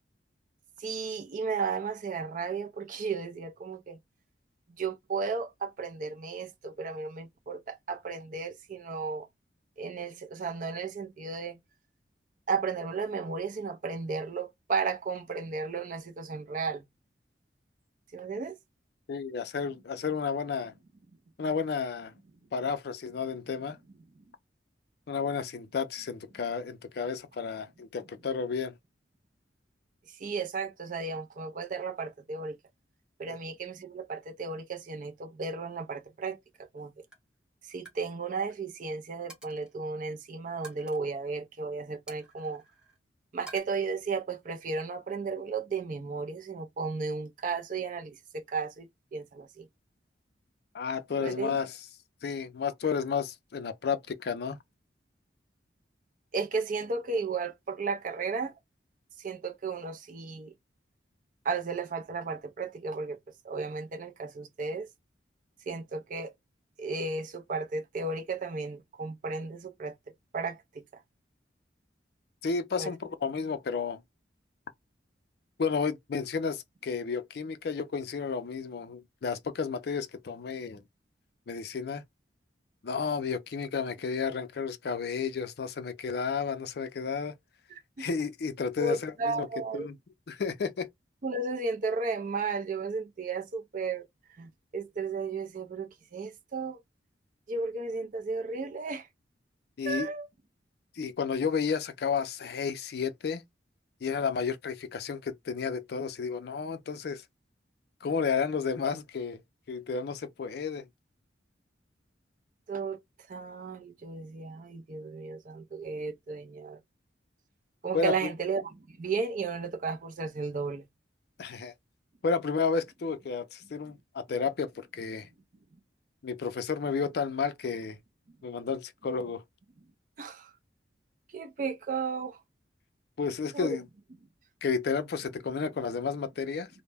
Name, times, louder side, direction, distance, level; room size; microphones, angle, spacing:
voice 1, 0.8-4.0 4.8-9.3 9.8-11.6 12.5-16.8 18.1-18.6 24.2-24.3 30.1-32.6 33.2-36.9 37.6-42.6 43.3-49.7 51.2-51.6 56.3-58.5 59.2-60.5 61.4-63.2 63.4-64.9 65.7-66.3 66.8-69.9 70.3-71.0 72.8-72.9 87.7-88.1 88.8-89.9 91.2-96.8 97.5-99.1 99.8-100.3 112.7-113.0 113.3-116.8 117.8-120.8 130.2-130.5 131.3-132.4 133.5-133.8, right 4 dB, 45° right, 0.4 m, -34 dB
voice 2, 19.1-20.7 21.4-22.1 22.5-23.8 25.1-28.7 33.2-33.4 50.7-51.7 52.2-54.6 72.4-74.0 75.6-80.8 81.5-82.0 82.8-87.3 88.0-89.5 89.7-89.9 90.3-90.9 99.8-100.1 101.0-103.4 104.0-107.2 108.0-109.4 109.7-110.9 117.9-118.3 121.4-121.7 122.2-125.3 126.2-128.0 128.4-129.4 133.2-133.8 134.6-136.7, left 5 dB, 55° left, 0.4 m, -32 dB
Coin (dropping), 36.5-36.8 37.1-37.3 37.7-38.0 38.3-38.6 39.3-39.7 40.6-41.0 42.1-43.0 43.5-43.6, right 2 dB, 5° right, 0.8 m, -50 dB
2.1 x 2.0 x 3.3 m
head